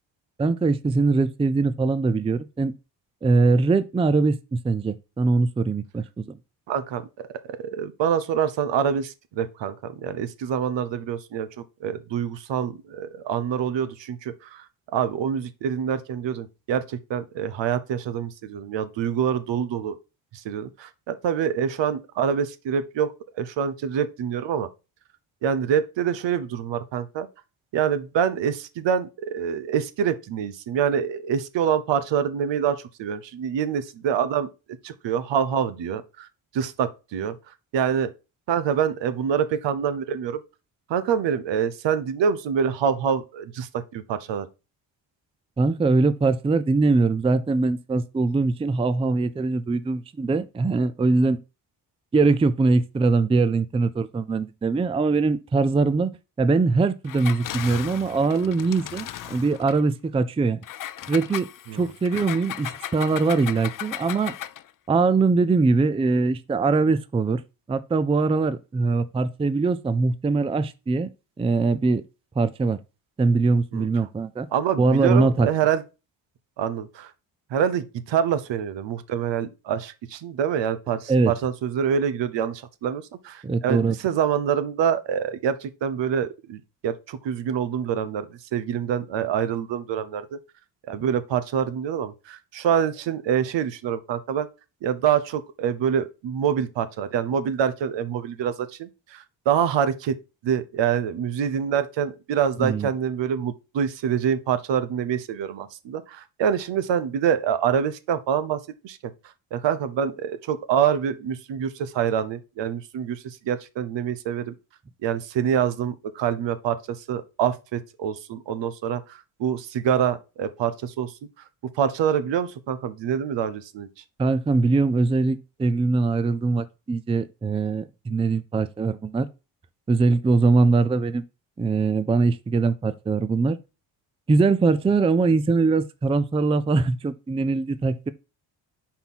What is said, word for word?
Kanka işte senin rap sevdiğini falan da biliyorum. Sen e, rap mi arabesk mi sence? Sana onu sorayım ilk başta o zaman. Kankam e, bana sorarsan arabesk rap kankam. Yani eski zamanlarda biliyorsun yani çok e, duygusal e, anlar oluyordu. Çünkü abi o müzikleri dinlerken diyordum gerçekten e, hayat yaşadığımı hissediyordum. Ya duyguları dolu dolu hissediyordum. Ya tabii e, şu an arabesk rap yok. E, şu an için rap dinliyorum ama yani rapte de şöyle bir durum var kanka. Yani ben eskiden e, eski rap dinleyicisiyim. Yani eski olan parçaları dinlemeyi daha çok seviyorum. Şimdi yeni nesilde adam çıkıyor hav hav diyor. Cıstak diyor. Yani kanka ben e, bunlara pek anlam veremiyorum. Kankam benim e, sen dinliyor musun böyle hav hav cıstak gibi parçalar? Kanka öyle parçalar dinlemiyorum. Zaten ben hasta olduğum için hav hav yeterince duyduğum için de yani o yüzden gerek yok buna ekstradan bir yerde internet ortamından dinlemeye. Ama benim tarzlarımda ya ben her türden müzik dinliyorum ama ağırlığım niyeyse bir arabeske kaçıyor yani. Rap'i çok Hmm. seviyor muyum? İstisnalar var illaki ama ağırlığım dediğim gibi e, işte arabesk olur. Hatta bu aralar e, parçayı biliyorsan Muhtemel Aşk diye e, bir parça var. Sen biliyor musun Hmm. bilmiyorum kanka. Bu Ama aralar ona biliyorum e, taktım. herhalde anladım. Herhalde gitarla söyleniyordu. Muhtemelen aşk için değil mi? Yani par Evet. parçanın sözleri öyle gidiyordu yanlış hatırlamıyorsam. Evet Yani doğru. lise zamanlarımda e, gerçekten böyle e, ger- çok üzgün olduğum dönemlerdi. Sevgilimden e, ayrıldığım dönemlerde. Yani böyle parçalar dinliyordum ama şu an için e, şey düşünüyorum kanka ben ya daha çok e, böyle mobil parçalar. Yani mobil derken e, mobil biraz açayım. Daha hareketli yani müziği dinlerken biraz daha Hmm. kendimi böyle mutlu hissedeceğim parçalar dinlemeyi seviyorum aslında. Yani şimdi sen bir de e, arabeskten falan bahsetmişken ya kanka ben e, çok ağır bir Müslüm Gürses hayranıyım. Yani Müslüm Gürses'i gerçekten dinlemeyi severim. Yani Seni Yazdım Kalbime parçası, Affet olsun. Ondan sonra bu Sigara e, parçası olsun. Bu parçaları biliyor musun kanka? Dinledin mi daha öncesinde hiç? Kankam biliyorum özellikle sevgilimden ayrıldığım vakit iyice e, dinlediğim parçalar bunlar. Özellikle o zamanlarda benim e, bana eşlik eden parçalar bunlar. Güzel parçalar ama insanı biraz karamsarlığa falan çok dinlenildiği takdir.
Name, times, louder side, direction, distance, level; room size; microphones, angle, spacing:
voice 1, 0.4-2.7 3.2-6.4 45.6-51.4 52.1-56.1 56.4-60.6 61.1-64.3 64.9-67.4 67.7-71.1 71.4-72.0 72.4-72.8 73.2-74.5 74.8-75.5 81.1-81.3 83.4-84.0 102.6-102.9 124.2-129.3 129.9-131.2 131.6-133.6 134.3-138.1, right 3 dB, 15° right, 0.4 m, -22 dB
voice 2, 6.7-14.6 14.9-20.0 20.3-23.1 23.4-24.7 25.4-27.3 27.7-34.5 34.8-36.3 36.5-37.4 37.7-38.1 38.5-40.4 40.9-44.5 61.7-61.9 73.7-73.9 74.5-75.8 76.6-77.1 77.5-90.4 90.9-94.5 94.8-100.2 100.4-109.1 109.5-114.5 115.0-121.1 121.8-123.9, right 8 dB, 70° right, 1.0 m, -26 dB
Engine, 57.0-59.8 60.6-64.7, left 12 dB, 45° left, 0.5 m, -36 dB
5.8 x 4.5 x 5.5 m
cardioid pair, 95°, 46 cm